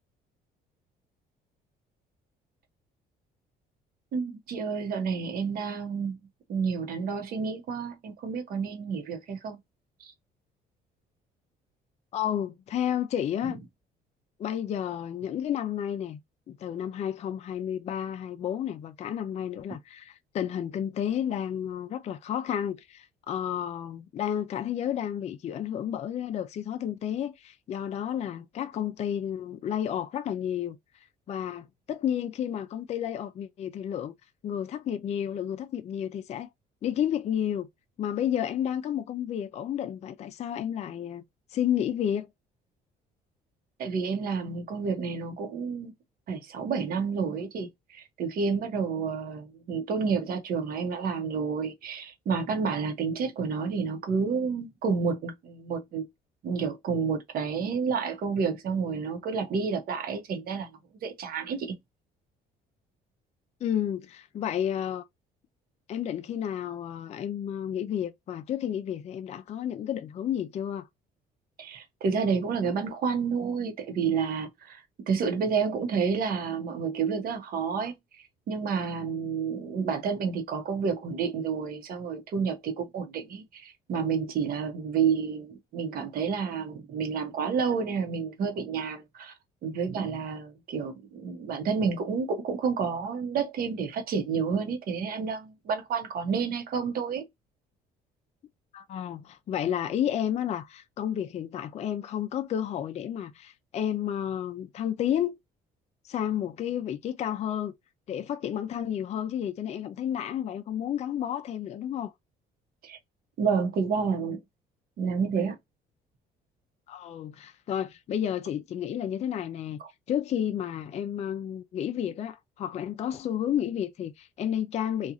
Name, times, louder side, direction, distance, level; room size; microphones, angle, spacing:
voice 1, 4.1-6.2 6.5-9.6 10.0-10.1 43.8-45.9 46.3-56.0 56.4-60.7 61.0-61.8 71.6-77.9 78.5-89.3 89.6-97.2 112.8-113.0 113.4-114.4 115.0-115.6, right 5 dB, 60° right, 1.0 m, -30 dB
voice 2, 12.1-13.6 14.4-16.2 16.5-34.1 34.4-36.5 36.8-37.7 38.0-41.2 41.5-42.3 63.6-65.0 65.9-70.9 98.7-105.4 106.0-107.7 108.1-112.1 116.9-119.8 120.1-125.1, left 10 dB, 40° left, 0.4 m, -31 dB
2.9 x 2.4 x 2.5 m
cardioid pair, 110°, 17 cm